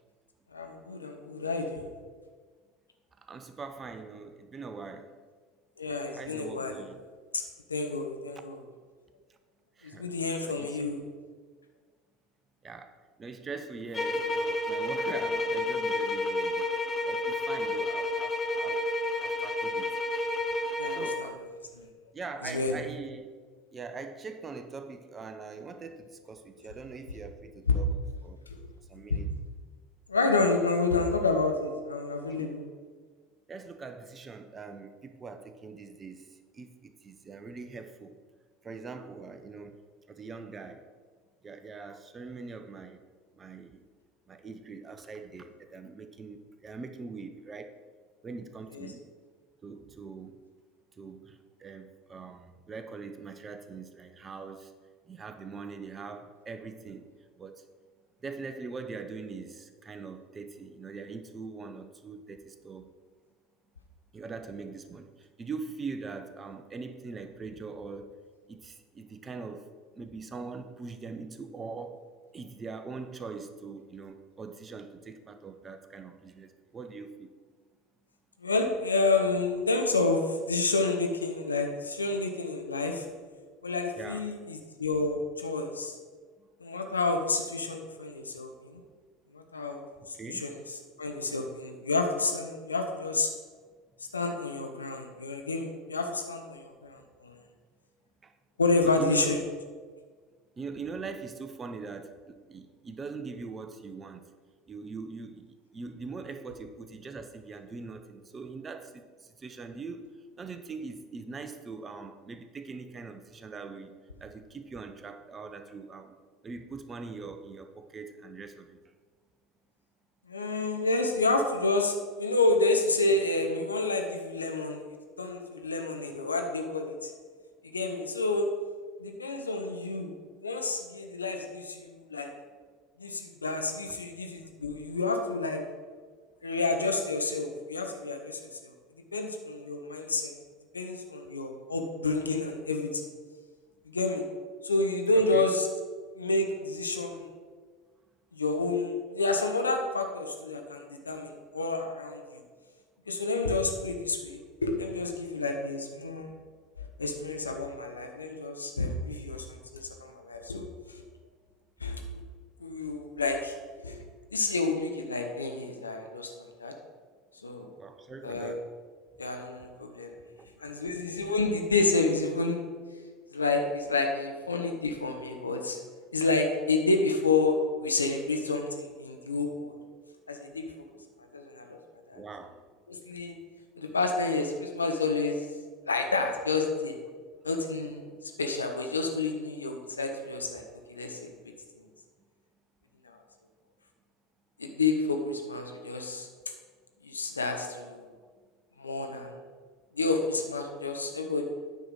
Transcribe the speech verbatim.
I'm good, I'm good. How you doing? I'm super fine, you know. It's been a while. Yeah, it's How's the been a work going? while. Thank God, thank God. It's good to hear No, from it's you. yeah, no, it's stressful here. You know, my work, my job is a bit heavy, but it's fine though. I've I've I've, I've tackled it. I understand, I So understand. yeah, It's I I well. yeah I checked on the topic and I wanted to discuss with you. I don't know if you are free to talk for for some minutes. Right on, now we can talk about it. I'm available. Let's look at decision um, people are taking these days. If it is uh, really helpful, for example, uh, you know, as a young guy, there, there are so many of my my my age grade outside there that are making they are making wave, right? When it comes to Yes. to to to uh, um, do I call it material things like house? They have the money, they have everything, but definitely what they are doing is kind of dirty. You know, they are into one or two dirty stuff in order to make this money. Did you feel that um, anything like pressure or it's it's the kind of maybe someone push them into or it's their own choice to you know or decision to take part of that kind of business? What do you feel? Well, um, in terms of decision making, like decision making in life, well, I Yeah, feel it's your choice. No matter how the situation you find yourself in, no matter how the situation okay, is find yourself in, you have to stand, you have to just stand on your ground. You're again, you have to stand on your ground on you, whatever you know decision. you know you know life is so funny that it, it doesn't give you what you want. You you you you the more effort you put, it's just as if you are doing nothing. So in that si- situation, do you don't you think it's, it's nice to um maybe take any kind of decision that will that will keep you on track or that will um maybe put money in your in your pocket and the rest of it? Um, yes, you have to just, you know, they used to say, um, you won't like give you lemon, you turn it to lemonade, or what they call it. You get me? So, depends on you. Once gi- the life gives you, like, gives you gas, gives you, gives it to you, you have to, like, readjust yourself. You have to readjust yourself. It depends on your mindset, it depends on your upbringing and everything. You get me? So, you don't Okay. just make decision your own. There are some other factors too that can determine all around you. Okay, so let me just put it this way. Let me just give you like a small experience about my life. Let me just um, brief you on some things about my life. So, we will, like this year will make it like ten years that I lost my dad. So, Wow, sorry for uh, that. yeah, no, no problem. And it's, it's even the day sef is even it's like it's like a funny day for me, but it's like a day before we celebrate something in the whole world. As a day before Christmas, that's when I lost my dad. Wow. Mostly for the past ten years, Christmas is always like that, just there. Nothing special, but it's just only New Year we decide to just like okay, let's celebrate things and that. So the day before Christmas, we just use that to mourn and day of Christmas, we just everybody.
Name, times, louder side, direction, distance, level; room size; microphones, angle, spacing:
voice 1, 0.5-1.9 5.8-6.8 7.7-8.6 9.8-11.0 20.8-21.3 21.8-21.9 22.4-22.8 27.7-27.8 29.1-29.2 30.1-32.7 48.7-48.9 78.4-83.0 83.6-86.0 86.6-88.8 89.3-89.8 90.1-93.3 94.1-97.4 98.6-99.4 120.3-127.1 127.6-128.5 129.0-132.3 133.0-135.6 136.4-138.7 139.1-140.4 140.7-143.1 143.8-144.3 144.6-145.7 146.2-147.3 148.3-152.4 153.1-156.4 157.0-161.0 161.8-162.0 162.6-164.0 164.3-166.7 167.4-167.7 168.2-168.5 169.2-170.2 170.6-172.6 173.3-175.8 176.1-179.7 180.3-180.7 181.2-181.8 182.1-182.2 182.9-183.4 183.8-185.4 185.9-187.0 187.4-191.3 191.8-191.9 193.0-193.2 194.6-196.3 197.0-198.1 198.8-199.4 199.9-201.4, left 3 dB, 80° left, 0.8 m, -29 dB
voice 2, 3.2-5.1 6.1-7.0 9.8-10.1 10.4-10.8 12.6-18.9 19.2-20.3 20.9-21.4 22.1-23.3 23.7-27.9 28.2-28.4 28.9-29.3 32.3-32.5 33.5-38.2 38.6-39.8 40.1-40.9 41.4-43.0 43.4-43.9 44.3-47.8 48.2-49.1 49.6-50.4 51.0-54.7 55.1-57.1 57.4-57.6 58.2-62.9 64.1-68.1 68.5-69.7 69.9-72.0 72.3-77.3 84.0-84.3 86.4-86.5 90.0-90.5 98.2-98.3 98.8-99.3 100.6-104.2 104.7-116.2 116.4-118.8 145.1-145.5 167.8-168.6 170.4-170.5 182.1-182.6, right 4 dB, 25° right, 0.7 m, -42 dB
sound 1, 13.9-21.3, left 2 dB, 20° left, 0.8 m, -30 dB
9.1 x 5.8 x 4.7 m
figure-of-eight pair, 70°, 0 cm